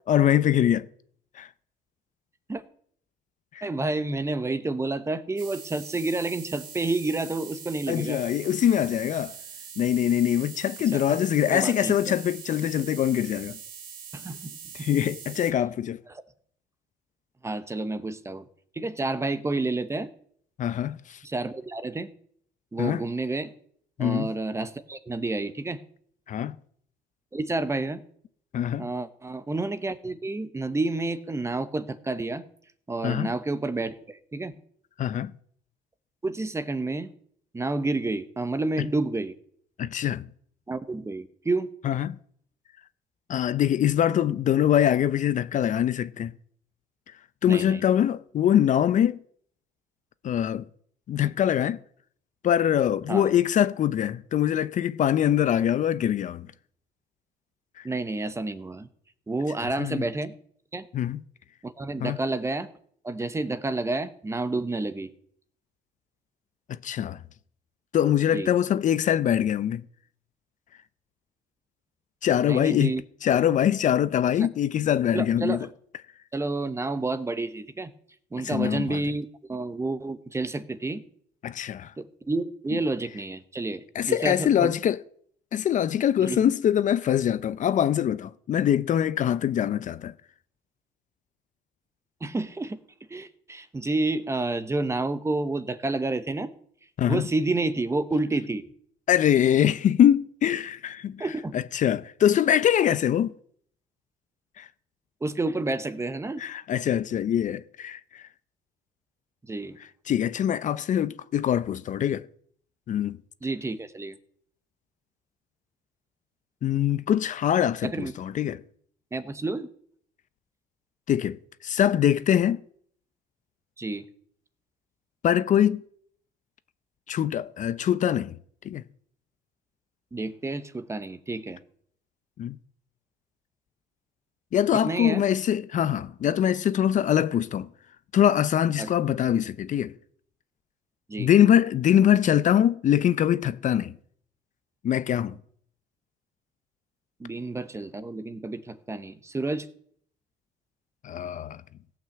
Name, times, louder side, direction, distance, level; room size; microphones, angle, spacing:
voice 1, 0.1-0.9 1.4-1.5 3.5-3.6 7.9-9.3 9.8-13.6 14.7-16.0 20.6-21.2 22.8-23.0 24.0-24.3 26.3-26.6 28.5-28.9 33.0-33.3 35.0-35.3 38.8-38.9 39.8-40.2 41.8-42.2 43.3-46.3 47.4-49.2 50.2-50.6 51.1-51.8 52.4-56.5 57.8-57.9 59.6-60.0 60.9-61.2 62.0-62.2 66.8-67.2 67.9-69.8 72.2-72.9 73.2-75.6 78.4-79.0 81.4-81.9 83.9-85.0 85.5-90.1 97.0-97.3 99.1-101.3 101.5-103.3 104.6-104.7 106.4-108.3 110.1-112.3 112.9-113.2 116.6-118.6 121.1-122.6 125.2-125.8 127.1-128.3 128.6-128.8 132.4-132.6 134.5-137.7 138.1-139.9 141.2-143.9 144.8-145.4 151.0-151.6, left 10 dB, 50° left, 0.6 m, -23 dB
voice 2, 3.6-8.2 10.9-11.2 11.5-12.2 14.1-14.9 16.1-16.2 17.4-18.5 18.7-20.1 21.2-22.1 22.7-23.5 24.0-25.8 27.3-28.0 28.8-32.4 32.9-34.5 36.2-37.1 37.5-39.3 40.7-41.7 47.5-47.8 53.1-53.3 57.8-58.9 59.3-60.3 60.7-60.9 61.6-62.7 63.0-65.1 68.3-68.5 72.4-73.0 74.4-74.5 75.1-75.7 76.3-77.9 78.3-81.0 82.0-84.7 86.2-86.4 92.2-92.8 93.1-96.5 97.1-98.6 101.2-101.6 105.2-106.4 109.5-109.8 113.4-114.2 117.8-118.1 119.1-119.7 123.8-124.0 130.1-131.6 134.7-135.2 138.8-138.9 141.1-141.3 147.2-149.7, right 2 dB, 15° right, 1.0 m, -30 dB
sound 1, 5.4-15.5, right 7 dB, 55° right, 2.5 m, -43 dB
16.0 x 6.0 x 7.8 m
cardioid pair, 110°, 17 cm